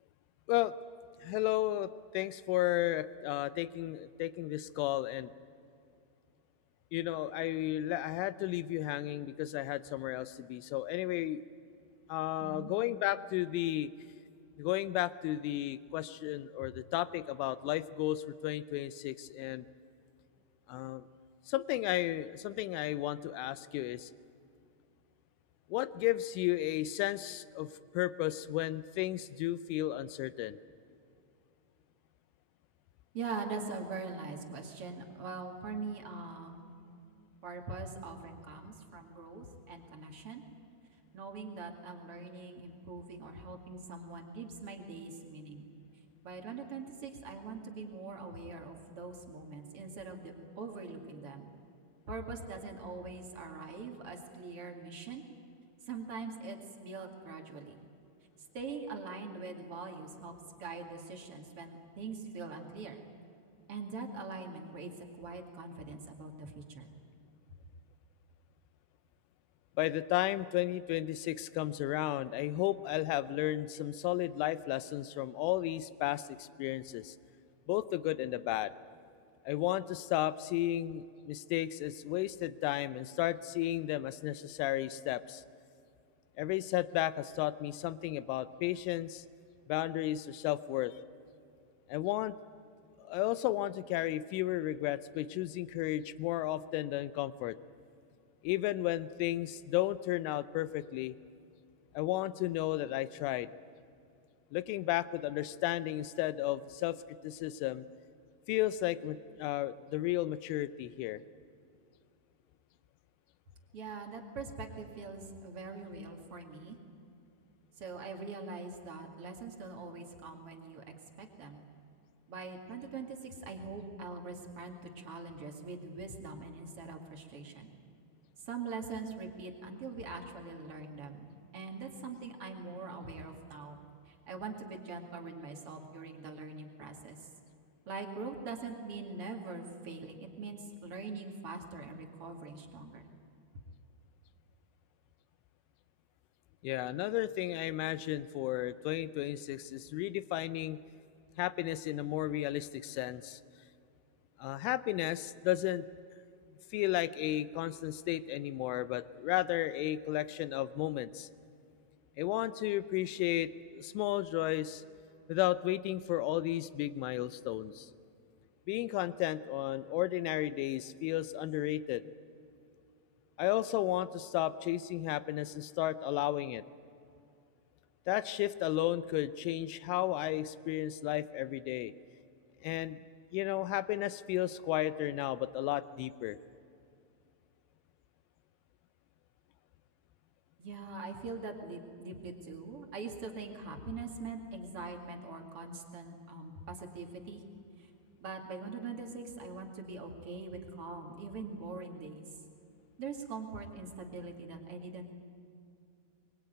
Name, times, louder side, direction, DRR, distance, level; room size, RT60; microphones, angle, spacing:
voice 1, 1.2-5.3 6.9-11.4 12.1-13.9 14.6-19.7 20.7-21.1 21.5-24.1 25.7-27.7 27.9-30.6 69.8-77.2 77.7-78.7 79.5-85.4 86.4-89.2 89.7-91.0 91.9-92.3 93.1-97.6 98.4-101.1 101.9-103.5 104.5-107.0 107.2-107.8 108.5-111.2 146.6-150.8 151.4-153.4 154.4-155.9 156.7-161.3 162.2-164.8 165.3-167.9 168.7-172.0 173.4-176.6 178.1-181.9 182.6-183.0 183.3-186.4, left 15 dB, 85° left, 16 dB, 3.2 m, -33 dB
voice 2, 33.1-36.6 37.4-40.4 41.1-45.7 46.2-51.5 52.1-55.2 55.9-57.8 58.5-63.0 63.7-64.9 65.2-66.9 113.7-116.8 117.8-120.8 121.2-121.6 122.3-127.7 128.5-133.8 134.1-137.2 137.9-143.0 190.6-197.4 198.2-202.2 203.0-205.1, right 4 dB, 45° right, 3 dB, 2.1 m, -43 dB
24.0 x 22.5 x 9.2 m, 2.6 s
omnidirectional pair, 5.5 m